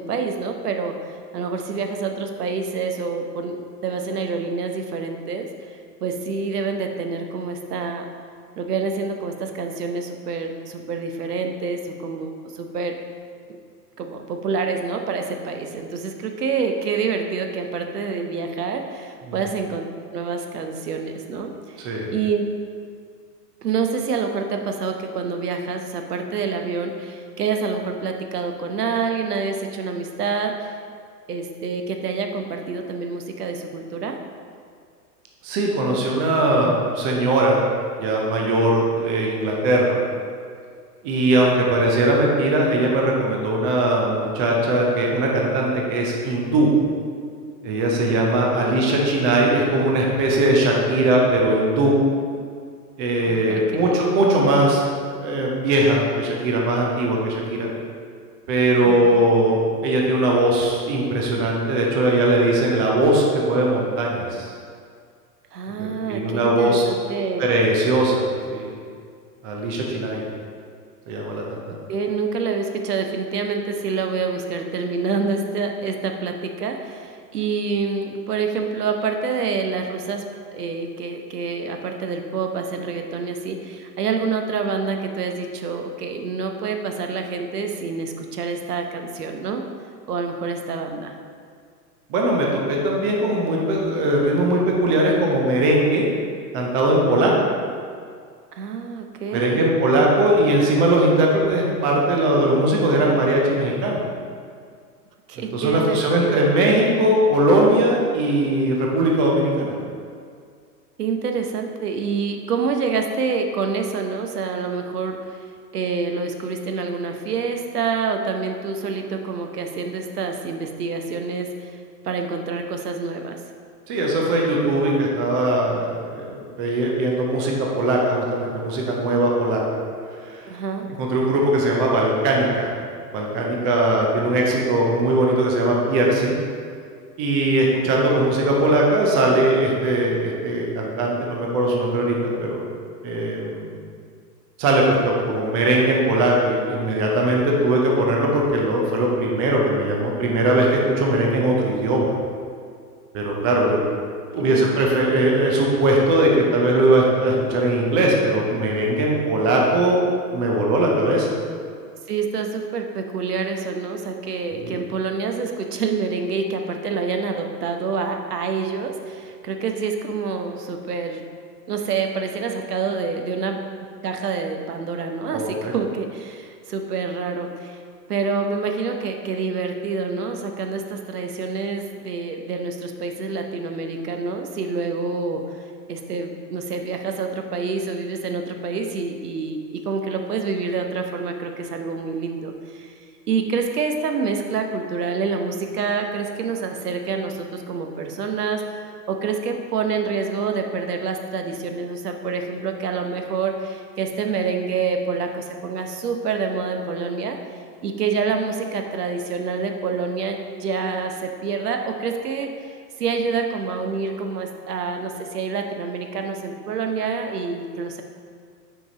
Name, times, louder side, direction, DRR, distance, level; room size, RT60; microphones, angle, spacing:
voice 1, 0.0-8.1 8.6-13.0 14.0-19.8 20.1-22.4 23.6-30.8 31.3-34.2 48.6-48.8 53.3-54.0 58.8-59.2 65.5-67.5 71.9-80.3 80.5-89.6 90.1-91.2 97.1-97.5 98.5-99.7 105.3-106.4 111.0-121.8 122.0-123.4 130.4-130.9 154.4-154.8 162.1-171.2 171.7-173.6 174.0-177.8 178.1-192.9 193.3-207.4 207.8-218.0, right 5 dB, 70° right, 4 dB, 0.9 m, -27 dB
voice 2, 21.8-22.1 35.4-37.6 37.9-40.0 41.0-46.7 47.6-52.0 53.0-57.7 58.5-64.5 65.7-66.8 67.4-68.7 69.4-70.2 71.1-71.8 92.1-96.1 96.5-97.3 99.3-104.0 105.4-109.7 123.9-129.6 130.2-130.5 130.9-132.7 133.1-136.3 137.2-142.6 143.0-143.9 144.6-152.1 153.1-153.8 154.3-160.0 160.3-161.4 164.6-164.8 175.3-175.7, right 1 dB, 15° right, -1 dB, 0.3 m, -20 dB
6.1 x 4.8 x 3.9 m, 2.1 s
figure-of-eight pair, 105°, 48 cm